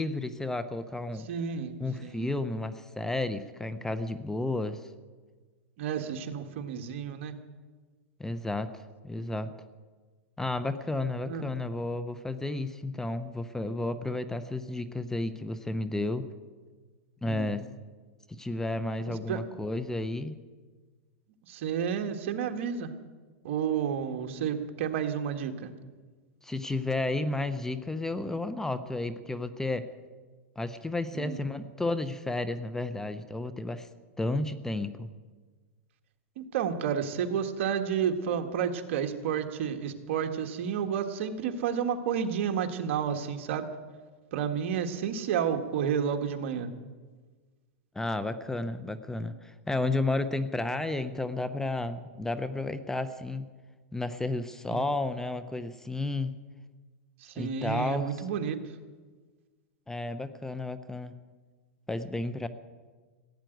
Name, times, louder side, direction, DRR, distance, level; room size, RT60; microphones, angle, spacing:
voice 1, 0.0-1.3 1.8-4.9 8.2-9.5 10.4-16.3 17.2-17.6 18.3-20.3 26.4-29.9 30.6-33.9 34.2-35.1 47.9-53.5 53.9-56.3 57.4-58.2 59.9-61.1 61.9-62.5, left 2 dB, 5° left, 12 dB, 0.6 m, -32 dB
voice 2, 1.3-2.3 5.8-7.3 11.2-11.4 17.3-17.5 19.3-19.4 21.5-22.9 23.4-25.7 31.1-31.4 36.4-43.7 44.3-46.7 54.7-54.8 57.3-58.6, right 8 dB, 60° right, 6 dB, 1.6 m, -31 dB
16.0 x 8.9 x 9.2 m, 1.4 s
supercardioid pair, 135°, 7 cm